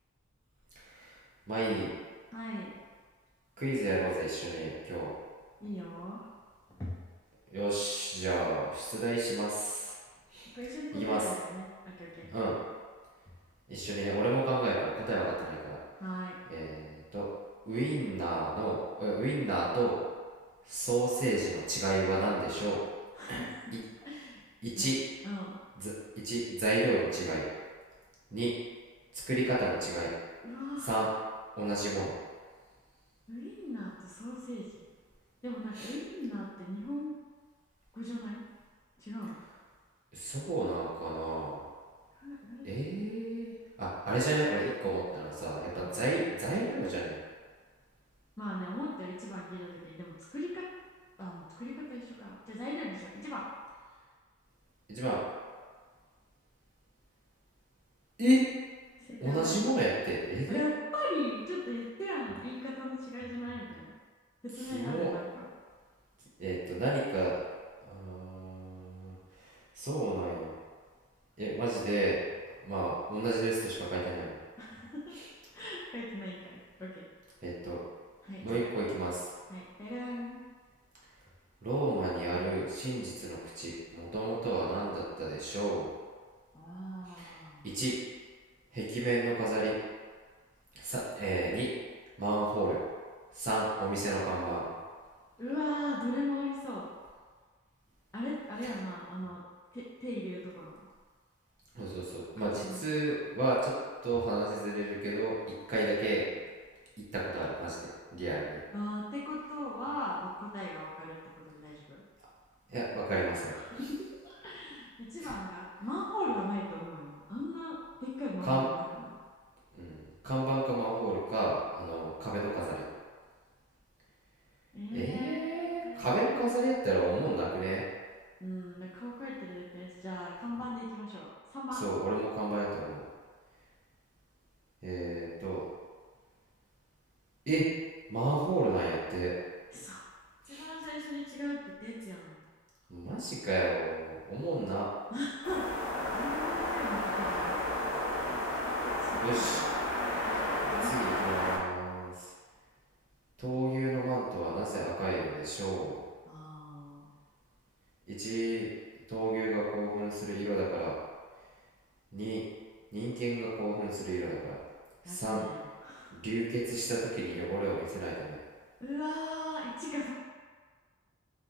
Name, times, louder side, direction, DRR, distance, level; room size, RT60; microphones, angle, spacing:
voice 1, 1.5-1.9 3.6-5.1 7.5-10.0 10.3-10.5 10.9-11.2 12.3-12.6 13.7-15.8 16.5-17.3 17.7-20.0 20.7-22.8 23.3-23.4 23.7-23.8 24.6-25.0 25.8-25.9 26.2-27.4 28.3-28.5 29.3-30.1 30.8-31.1 31.6-32.1 35.8-35.9 40.1-41.6 42.6-47.2 54.9-55.2 58.2-58.4 59.2-60.6 64.7-65.1 66.4-67.4 67.9-69.1 69.4-70.5 71.4-72.2 72.6-74.4 75.1-75.3 77.4-77.8 78.4-79.3 81.6-85.9 87.2-87.4 87.7-87.9 88.7-89.7 90.7-91.7 92.2-92.8 93.3-94.6 101.7-103.7 104.0-105.4 105.7-106.2 107.1-108.6 112.7-113.5 115.2-115.3 118.4-118.6 119.7-122.8 124.9-127.8 131.8-133.0 134.8-135.6 137.5-137.6 138.1-139.3 140.5-140.7 142.9-144.9 149.2-149.6 150.8-152.3 153.4-156.0 158.1-158.7 159.1-160.9 162.1-162.4 162.9-164.6 165.1-165.4 166.1-168.4, right 2 dB, 40° right, -7 dB, 0.7 m, -32 dB
voice 2, 2.3-2.7 5.6-6.3 6.8-7.0 10.5-12.3 16.0-16.4 23.1-24.4 24.8-24.9 25.2-25.5 30.4-30.9 33.3-34.8 35.4-37.1 37.9-38.4 39.0-39.4 42.2-43.1 45.8-46.1 48.4-50.6 51.2-53.5 59.0-59.6 60.5-63.9 64.4-65.5 74.6-75.2 75.5-77.1 78.2-78.6 79.5-80.4 86.5-87.7 95.4-96.9 98.1-99.4 99.7-100.8 102.4-102.8 108.7-112.0 113.5-113.9 114.2-119.2 124.7-126.3 128.4-131.8 139.7-140.0 140.5-142.5 145.1-147.6 149.0-149.8 150.2-150.4 150.7-150.9 156.3-157.1 165.0-166.1 168.8-170.1, left 1 dB, 15° left, -7 dB, 0.3 m, -39 dB
sound 1, 145.4-151.6, left 1 dB, 80° left, 0.6 m, -32 dB
2.7 x 2.5 x 2.4 m, 1.5 s
head